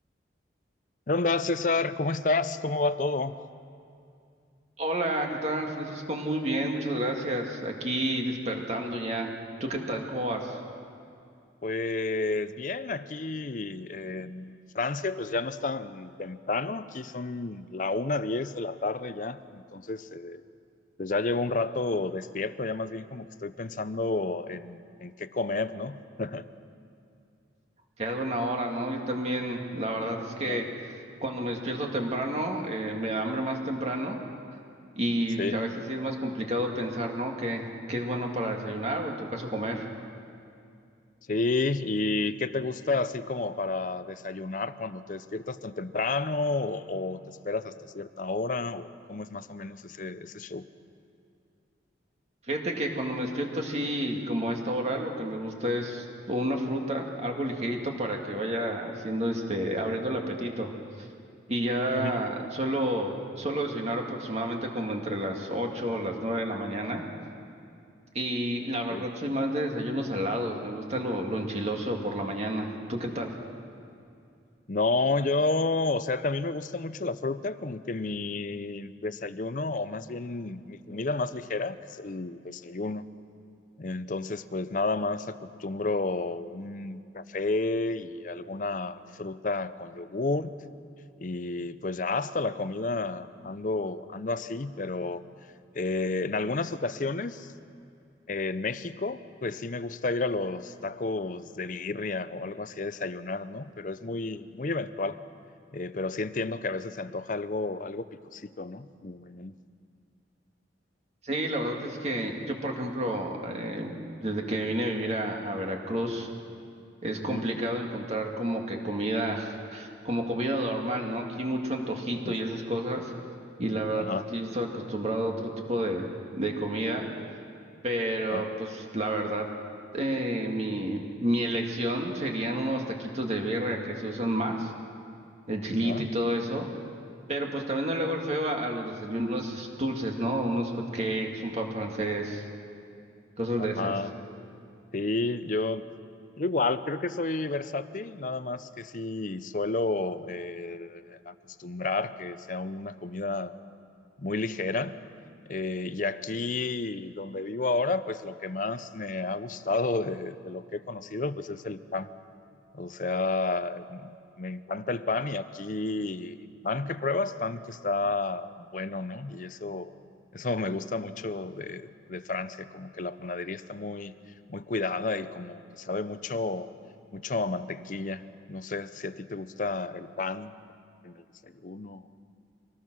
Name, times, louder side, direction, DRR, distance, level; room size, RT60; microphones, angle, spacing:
voice 1, 1.1-3.3 11.6-20.4 21.0-26.5 30.5-30.6 35.4-35.6 41.3-50.7 61.9-62.2 68.9-69.1 74.7-83.1 83.8-90.5 91.2-95.2 95.7-97.5 98.3-105.2 105.7-108.0 108.3-109.5 117.3-117.4 122.3-122.4 124.0-124.3 128.3-128.5 135.8-136.1 143.6-144.1 144.9-145.8 146.4-153.5 154.2-155.0 155.5-162.1 162.7-166.4 166.6-169.9 170.3-174.2 174.5-176.7 177.1-180.6 181.0-182.1, left 3 dB, 45° left, 13 dB, 0.6 m, -31 dB
voice 2, 4.8-9.3 9.6-10.6 28.0-34.2 34.9-39.9 52.5-60.7 61.0-61.1 61.5-67.0 68.1-73.3 111.2-116.3 117.0-123.1 123.6-126.1 126.3-127.1 127.8-129.5 129.9-134.7 135.5-136.7 137.3-142.4 143.4-143.9, right 1 dB, 35° right, 2 dB, 2.1 m, -30 dB
24.0 x 19.0 x 6.3 m, 2.4 s
head